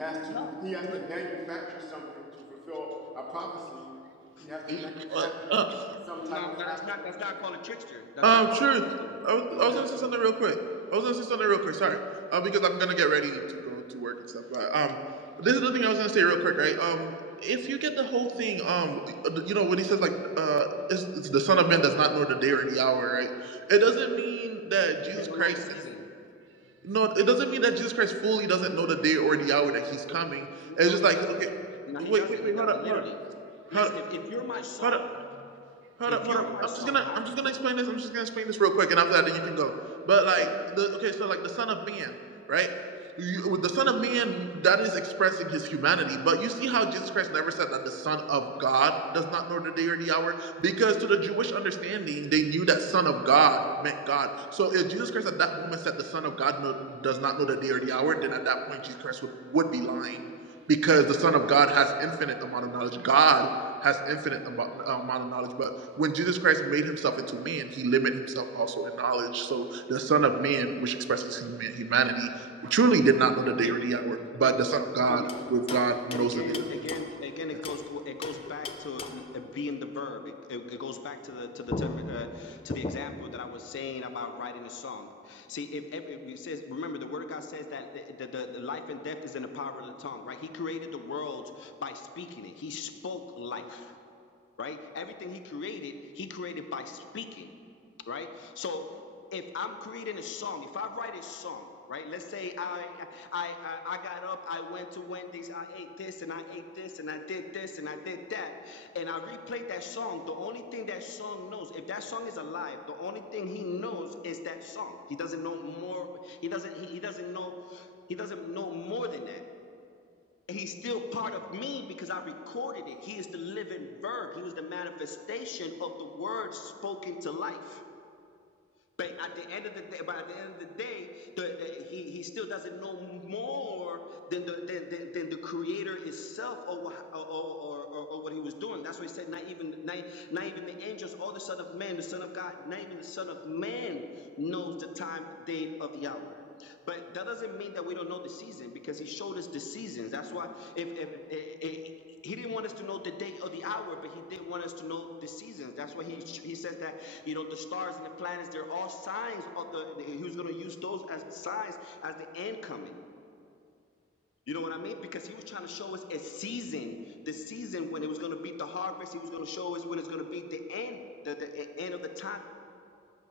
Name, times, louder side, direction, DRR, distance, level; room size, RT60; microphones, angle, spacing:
voice 1, 0.0-3.9 4.4-5.6 6.1-7.4 9.5-9.8, equal, ahead, -3 dB, 1.1 m, -38 dB
voice 2, 4.4-4.8 6.3-9.1 25.2-26.0 26.8-26.9 30.6-31.4 31.9-33.2 33.7-35.1 36.1-37.5 40.3-40.6 43.5-43.7 73.6-73.9 74.3-74.6 75.1-75.4 76.1-94.0 94.6-97.5 98.1-98.9 99.3-119.4 120.5-127.8 129.0-151.9 152.2-163.0 164.5-172.4, left 4 dB, 85° left, 9 dB, 0.5 m, -37 dB
voice 3, 5.1-6.0 8.2-8.8 9.2-10.6 10.9-12.0 12.3-15.0 15.4-17.1 17.4-25.5 26.8-30.5 30.8-31.2 32.0-33.0 33.7-33.9 34.8-35.0 36.0-39.7 40.1-40.5 40.7-42.2 42.5-42.7 43.2-60.3 60.7-63.5 63.8-65.7 66.0-75.2 75.5-76.6, right 5 dB, 85° right, 10 dB, 0.4 m, -26 dB
sound 1, 75.3-77.9 78.2-79.4 81.3-81.4 81.7-83.3, left 2 dB, 30° left, 0.4 m, -38 dB
10.5 x 6.7 x 3.1 m, 2.4 s
head